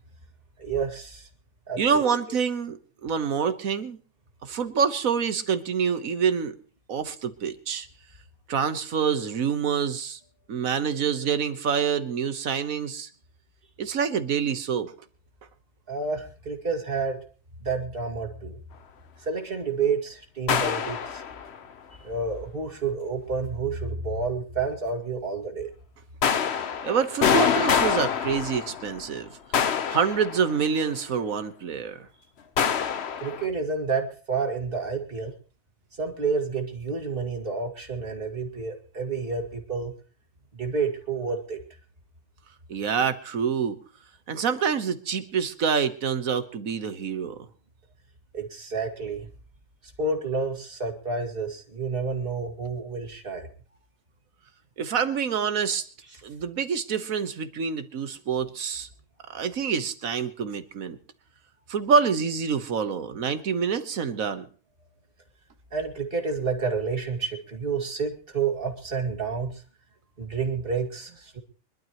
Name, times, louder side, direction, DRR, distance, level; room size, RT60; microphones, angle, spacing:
voice 1, 0.6-1.3 1.7-2.1 15.9-17.2 17.6-18.6 19.2-21.2 22.0-25.7 33.2-35.3 36.0-39.9 40.5-41.6 48.3-49.3 49.8-53.5 56.1-56.2 65.7-69.6 70.2-71.4, right 4 dB, 40° right, 1 dB, 2.6 m, -29 dB
voice 2, 1.8-4.0 4.4-6.5 6.9-7.9 8.5-10.2 10.5-13.1 13.8-14.9 26.8-32.1 42.7-43.8 44.3-47.4 54.8-55.8 56.2-58.9 59.3-61.0 61.7-64.5, right 6 dB, 90° right, 11 dB, 1.6 m, -26 dB
sound 1, 20.5-21.6 26.2-29.1 29.5-30.9 32.6-33.5, left 7 dB, 55° left, 1.1 m, -25 dB
25.0 x 12.0 x 3.0 m, 0.41 s
omnidirectional pair, 1.4 m